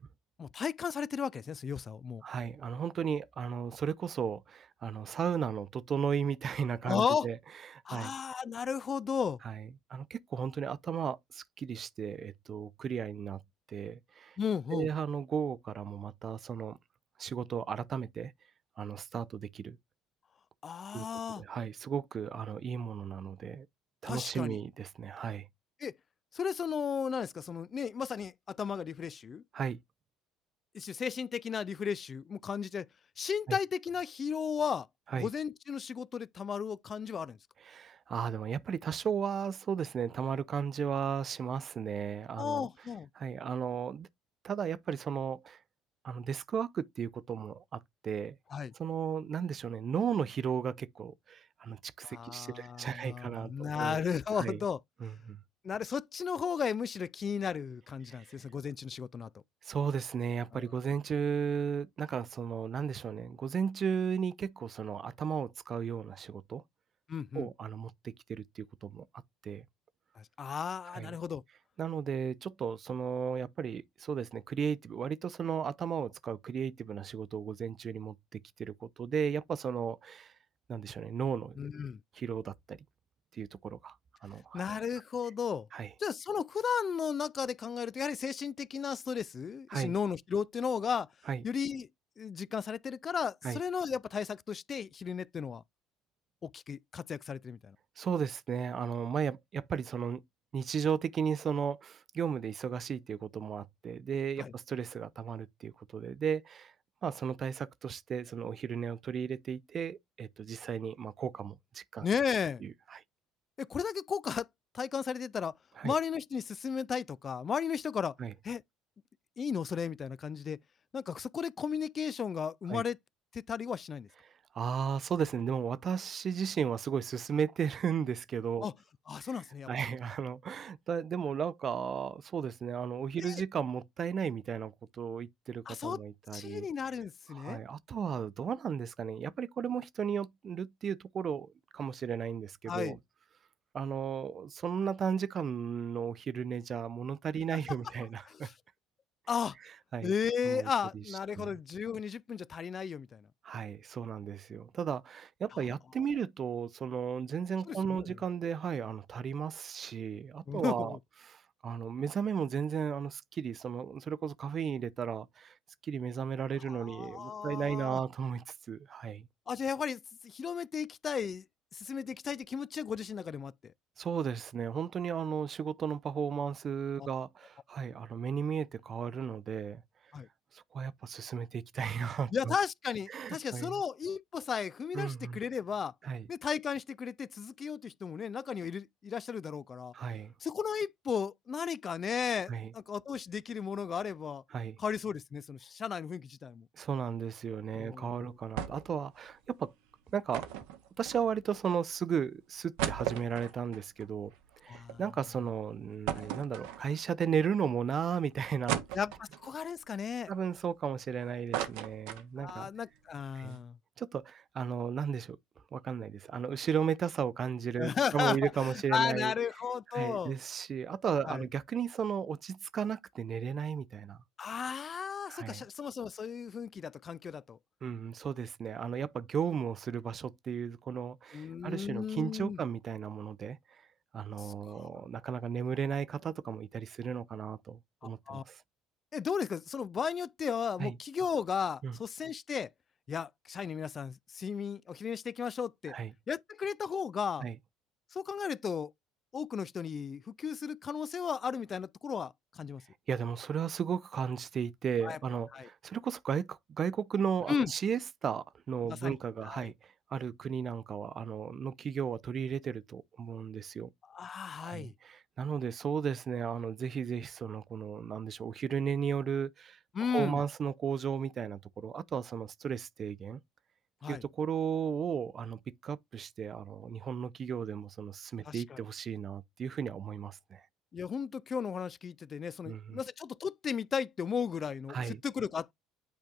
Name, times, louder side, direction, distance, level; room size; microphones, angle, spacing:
voice 1, 0.4-2.2 6.8-7.3 7.8-9.4 14.4-14.9 20.6-21.4 24.0-24.6 25.8-25.9 26.3-29.4 30.7-32.9 33.2-34.9 35.1-37.4 42.4-43.1 48.5-48.7 52.0-54.8 55.6-59.3 60.5-60.6 67.1-67.5 70.2-71.4 81.6-82.0 84.5-85.7 86.0-91.1 91.4-91.9 92.2-95.6 96.4-97.8 104.4-104.5 112.0-112.6 113.6-114.5 114.7-115.5 115.8-118.1 118.4-118.6 119.4-120.6 120.9-123.0 123.3-124.1 128.6-128.7 129.1-129.7 133.2-133.4 135.7-136.0 136.3-137.6 142.7-143.0 148.4-148.5 149.3-149.6 150.0-153.3 157.7-158.1 160.5-161.0 166.7-168.0 169.5-171.4 171.7-173.7 180.1-180.3 182.3-185.9 186.3-189.9 190.4-194.4 194.8-196.7 197.8-198.4 204.7-205.0 206.1-206.3 208.9-210.3 212.4-213.8 217.8-220.3 221.3-221.4 224.4-227.6 231.3-232.6 234.4-234.9 238.3-238.4 239.1-242.7 243.1-246.0 246.3-247.5 248.1-248.9 249.3-252.8 255.0-255.2 255.5-255.7 257.5-257.7 258.9-259.2 259.4-259.7 264.1-264.9 269.9-270.4 274.0-274.2 278.5-278.8 280.9-285.7, left 6 dB, 40° left, 0.3 m, -35 dB
voice 2, 2.2-7.4 7.7-8.1 9.4-13.4 13.7-14.4 14.7-16.8 17.2-18.3 18.8-19.8 20.9-21.1 21.4-23.7 24.0-25.5 29.5-29.8 33.5-33.6 35.1-35.3 37.6-42.7 43.2-44.1 44.4-45.6 46.0-48.4 48.7-54.0 54.4-54.6 55.0-55.4 58.1-58.4 59.6-66.6 67.3-69.1 69.4-69.6 70.9-71.2 71.8-80.3 80.7-81.6 82.1-82.8 83.3-84.0 84.2-84.6 85.7-85.9 89.7-89.9 91.3-91.4 93.4-93.6 98.0-100.2 100.5-106.7 107.0-112.1 112.6-113.0 115.8-115.9 118.2-118.3 122.7-122.8 124.2-128.7 129.3-129.4 129.7-136.7 137.3-143.0 143.7-148.5 149.9-150.1 150.4-151.5 153.4-165.5 165.8-169.3 174.0-179.8 180.5-182.5 183.1-183.8 184.9-185.4 186.0-186.3 189.9-190.3 192.5-192.7 194.5-194.8 196.8-199.7 200.1-200.5 201.0-204.3 204.6-208.8 210.3-212.7 213.3-213.6 214.0-215.4 215.7-219.3 219.9-224.2 225.3-225.6 227.8-233.6 234.1-238.6 240.8-241.0 241.8-242.0 245.9-246.1 247.4-247.6 253.1-259.7 260.1-263.9 264.6-273.4 274.1-280.6 282.7-283.0 284.9-285.2, right 7 dB, 45° right, 0.5 m, -35 dB
sound 1, 198.6-199.0 199.3-199.4 200.3-201.6 202.1-202.2 202.5-205.0 205.4-205.5 206.1-207.2 207.7-207.8 208.7-209.5 210.1-211.0 211.3-212.6 213.0-213.1 213.3-213.6, right 11 dB, 75° right, 0.9 m, -37 dB
9.0 x 4.5 x 2.5 m
hypercardioid pair, 65°, 0 cm